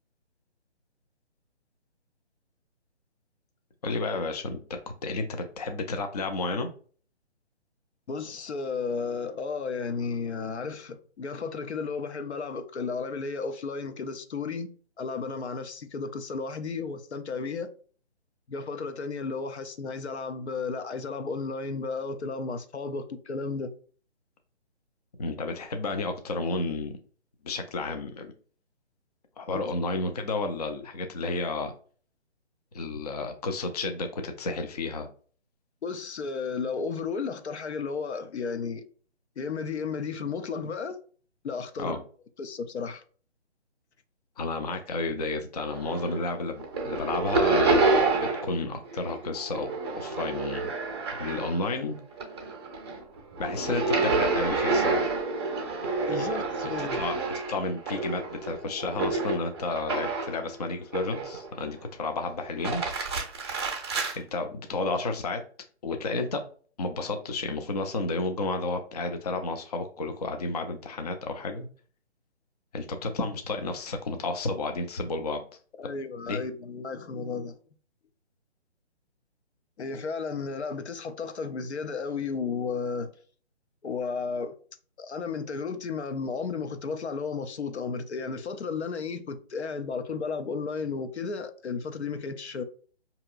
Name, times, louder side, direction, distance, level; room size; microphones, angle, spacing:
voice 1, 3.8-6.7 25.2-26.9 27.4-28.3 29.4-31.7 32.7-35.1 41.8-42.0 44.4-47.9 48.1-49.7 49.9-50.7 51.1-52.0 53.4-55.1 55.8-56.4 56.8-57.2 57.5-62.8 64.1-65.4 65.8-66.4 66.8-71.7 72.7-75.4 76.3-76.4, left 3 dB, 40° left, 0.4 m, -31 dB
voice 2, 8.1-14.7 15.0-17.7 18.5-23.7 35.8-38.8 39.4-41.0 41.4-42.0 42.4-43.0 56.1-57.0 75.8-77.6 79.8-83.1 83.8-84.5 85.0-92.6, left 5 dB, 80° left, 0.6 m, -33 dB
sound 1, 45.6-46.3 46.6-48.6 48.9-51.7 52.1-60.4 60.9-61.6 62.4-64.2, right 3 dB, 25° right, 0.6 m, -28 dB
4.6 x 2.8 x 2.4 m
figure-of-eight pair, 150°, 33 cm